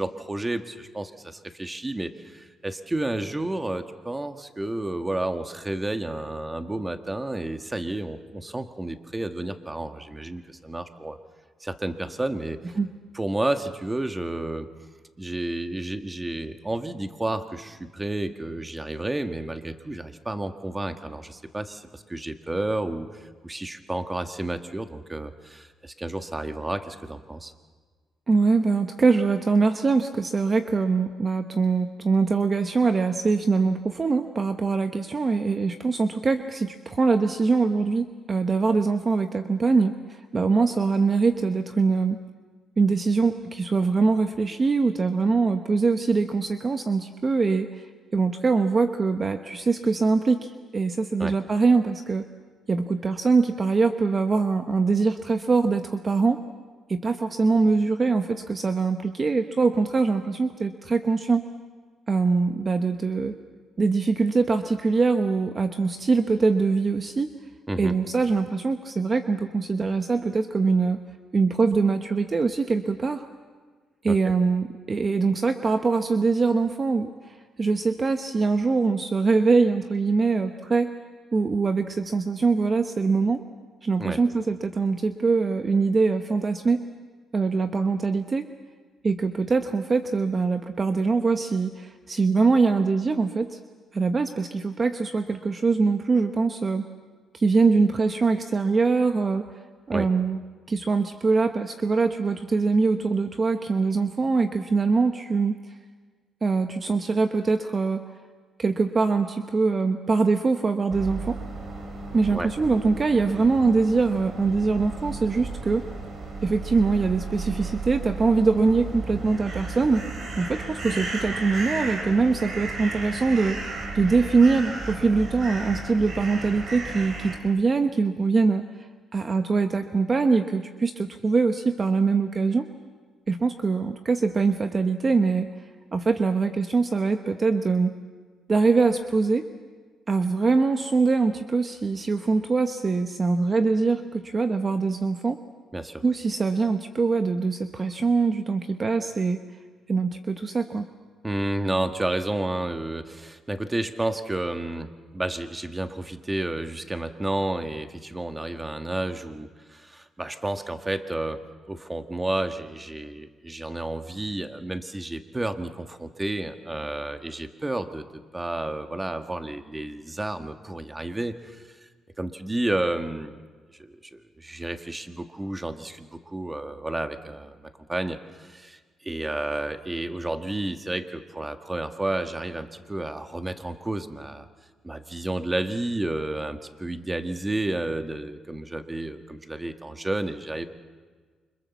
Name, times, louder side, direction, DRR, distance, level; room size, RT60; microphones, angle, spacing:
voice 1, 0.0-11.2 11.6-12.6 13.1-14.7 15.2-27.5 51.2-51.3 67.7-67.9 74.1-74.2 84.0-84.2 99.9-100.1 112.3-112.5 145.7-146.0 151.2-171.6 172.2-173.4 173.8-184.5 184.8-190.7, right 2 dB, 15° right, 8 dB, 1.6 m, -31 dB
voice 2, 28.3-42.2 42.8-47.9 48.1-52.3 52.7-56.4 56.9-61.4 62.1-63.3 63.8-67.3 67.8-71.0 71.3-73.3 74.0-80.9 81.3-83.4 83.8-86.8 87.3-88.5 89.0-93.6 93.9-96.9 97.3-99.5 99.9-100.4 100.7-105.6 106.4-108.0 108.6-111.4 112.1-115.8 116.4-120.0 120.4-132.7 133.3-135.5 135.9-137.9 138.5-139.4 140.1-145.4 146.0-149.4 149.9-150.9, right 4 dB, 35° right, 7 dB, 1.1 m, -23 dB
sound 1, 110.9-127.4, right 3 dB, 50° right, 4.8 m, -34 dB
28.5 x 25.5 x 7.2 m, 1.5 s
cardioid pair, 90°, 0 cm